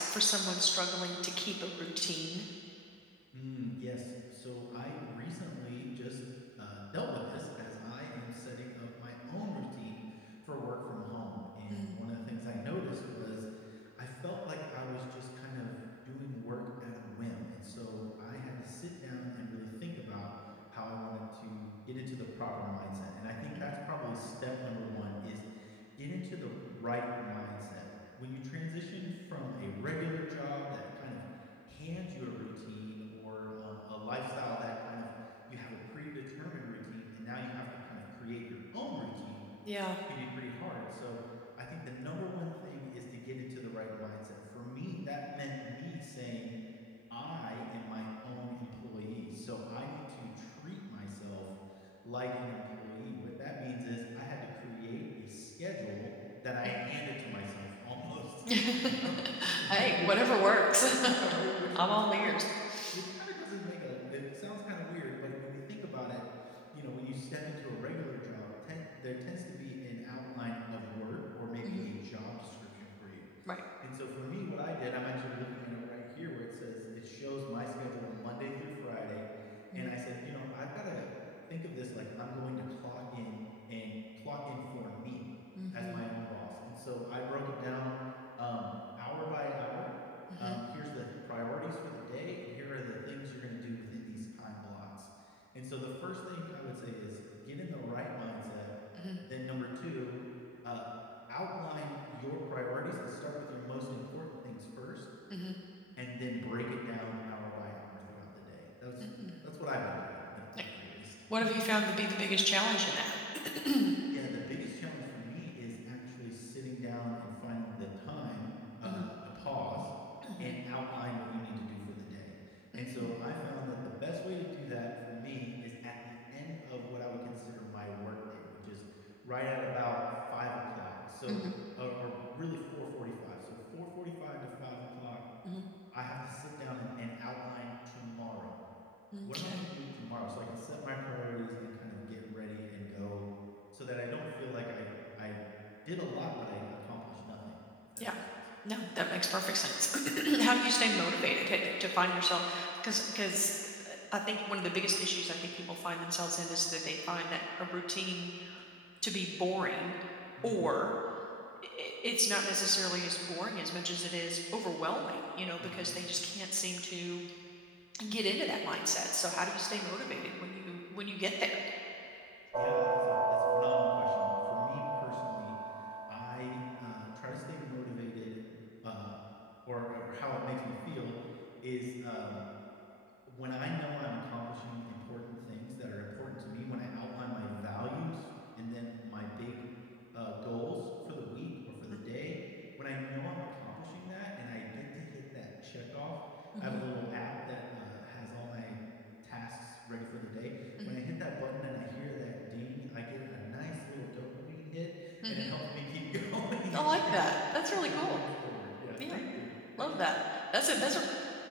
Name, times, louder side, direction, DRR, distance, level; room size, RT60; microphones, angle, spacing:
voice 1, 0.0-2.5 11.7-12.0 23.5-23.7 39.6-40.0 56.6-56.7 58.4-59.0 59.4-61.1 61.8-62.4 62.7-63.0 71.6-71.9 73.5-73.6 79.7-79.9 85.5-86.0 90.3-90.6 99.0-99.2 105.3-105.6 109.0-109.4 110.5-110.6 111.3-113.2 113.6-114.0 118.8-119.0 120.2-120.5 122.7-123.1 131.3-131.5 135.4-135.7 139.1-139.6 148.0-148.2 148.6-149.9 150.2-153.5 153.8-158.6 159.0-160.1 160.4-161.3 161.7-167.3 168.0-171.5 196.5-196.8 200.8-201.0 205.2-205.5 206.7-208.2 209.0-209.2 209.8-211.0, equal, 5° left, -1 dB, 1.2 m, -33 dB
voice 2, 3.3-6.2 6.6-15.8 16.1-20.3 20.7-27.9 28.2-31.2 31.7-35.1 35.5-39.5 40.1-41.2 41.6-46.6 47.1-51.5 51.8-56.1 56.4-58.3 58.7-60.1 61.1-62.4 62.9-73.3 73.8-79.3 79.7-81.1 81.5-83.4 83.7-84.0 84.2-85.2 85.7-88.0 88.4-89.9 90.4-98.7 99.2-100.2 100.6-100.9 101.3-105.1 106.0-109.1 109.4-110.5 110.8-111.1 114.1-118.5 118.8-119.9 120.4-130.0 130.3-131.4 131.7-135.2 135.9-138.6 139.2-143.2 143.7-145.4 145.9-147.6 148.0-148.2 160.3-160.7 165.6-165.9 172.5-175.5 176.1-179.2 179.7-181.1 181.6-182.4 183.3-188.3 188.6-189.6 190.1-192.4 192.8-198.8 199.2-207.2 207.7-210.1, left 1 dB, 50° left, -2 dB, 1.9 m, -42 dB
sound 1, 172.5-177.0, right 3 dB, 20° right, 0.5 m, -33 dB
13.0 x 7.4 x 6.9 m, 2.9 s
head